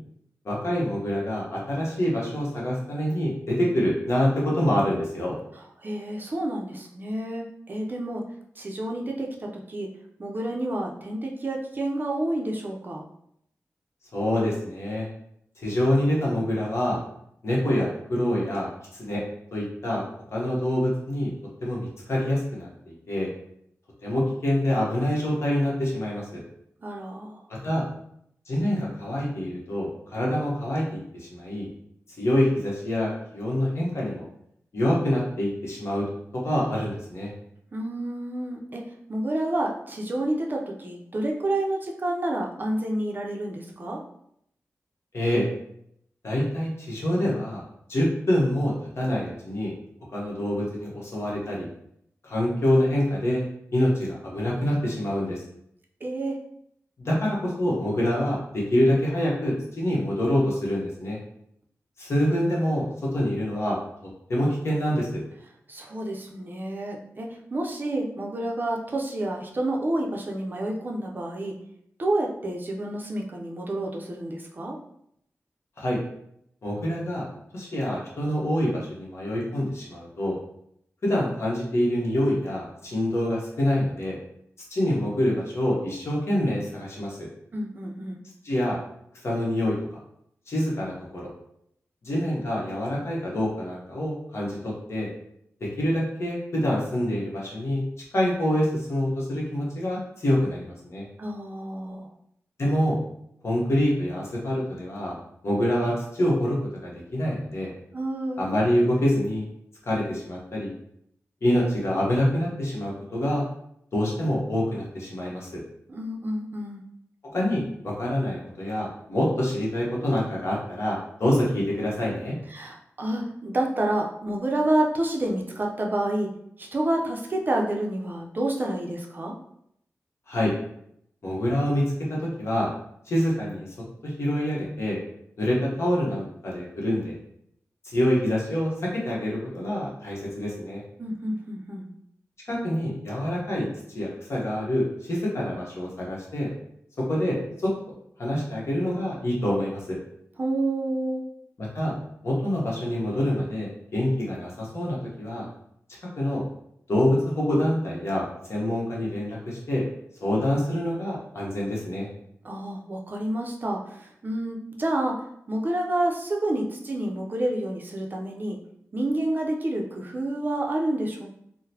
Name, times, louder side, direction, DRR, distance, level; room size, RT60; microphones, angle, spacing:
voice 1, 0.4-5.4 14.1-15.1 15.6-17.0 17.4-18.7 19.0-19.2 19.5-20.0 20.3-21.3 21.6-23.3 24.0-26.4 27.5-27.8 28.5-31.7 32.2-34.2 34.7-36.1 36.3-37.3 45.1-45.5 46.2-47.6 47.9-49.7 50.1-51.7 52.2-53.5 53.7-55.4 57.0-61.2 62.0-63.8 64.3-65.2 75.8-76.0 76.6-77.3 77.5-80.4 81.0-84.2 84.7-87.2 88.4-88.8 89.2-89.8 90.5-91.3 92.0-95.1 95.6-97.8 98.1-101.0 102.6-103.0 103.4-105.2 105.4-107.7 108.4-109.5 109.8-110.7 111.4-113.4 113.9-115.6 117.2-122.4 130.3-130.5 131.2-131.8 132.1-132.7 133.1-133.7 134.0-135.0 135.4-137.1 137.8-140.8 142.5-143.7 143.9-146.5 147.0-147.7 148.2-150.0 151.6-151.9 152.2-155.5 156.2-156.4 156.9-159.8 160.2-162.1, left 1 dB, 60° left, -4 dB, 1.0 m, -26 dB
voice 2, 5.5-8.2 8.6-9.9 10.2-13.0 26.8-27.4 37.7-44.0 56.0-56.4 65.7-71.6 72.0-74.8 87.5-88.2 101.2-102.1 107.9-108.5 115.9-116.8 122.5-126.3 126.6-129.4 141.0-141.9 150.4-151.2 162.4-168.6 168.9-171.3, right 1 dB, 40° right, 0 dB, 0.5 m, -29 dB
3.8 x 2.1 x 2.8 m, 0.73 s
wide cardioid pair, 115°, 5 cm